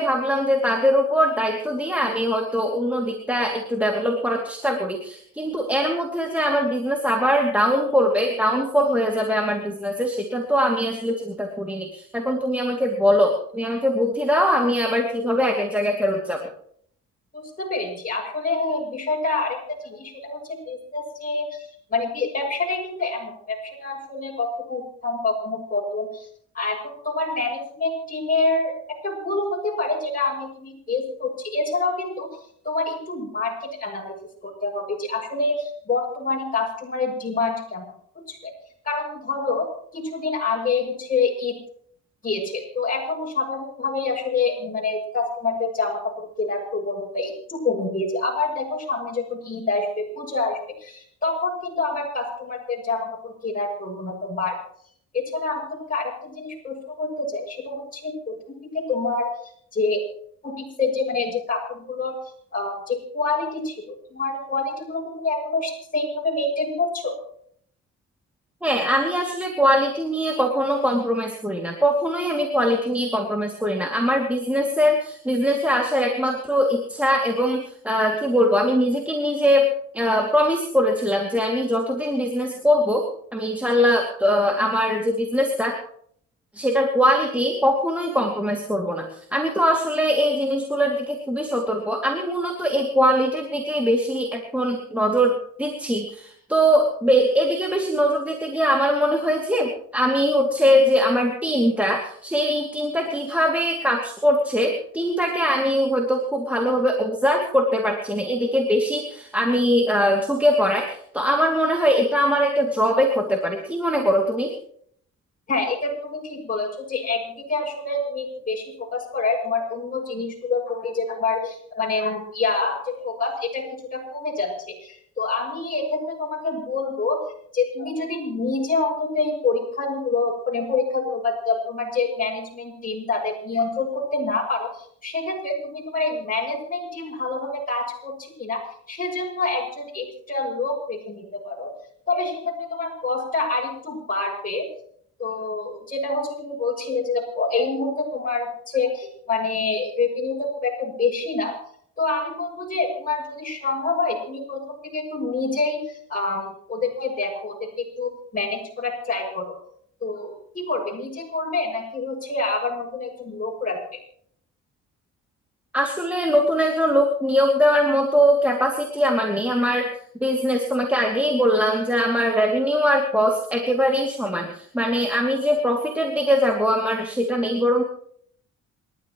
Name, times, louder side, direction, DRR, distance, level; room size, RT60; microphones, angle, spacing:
voice 1, 0.0-16.4 68.6-85.8 86.5-114.5 165.7-177.8, equal, 5° right, 0 dB, 2.8 m, -22 dB
voice 2, 17.3-21.6 21.9-26.3 26.5-28.7 29.0-32.3 32.6-34.2 34.4-37.8 38.3-38.5 38.8-41.6 42.2-54.6 55.1-58.4 58.7-60.0 60.4-62.2 62.5-67.1 115.5-127.2 127.5-138.1 138.4-141.7 142.1-144.7 145.2-151.5 152.0-154.7 154.9-159.6 160.0-164.0, left 3 dB, 30° left, -2 dB, 7.3 m, -26 dB
27.5 x 13.5 x 3.2 m, 0.62 s
cardioid pair, 90°, 30 cm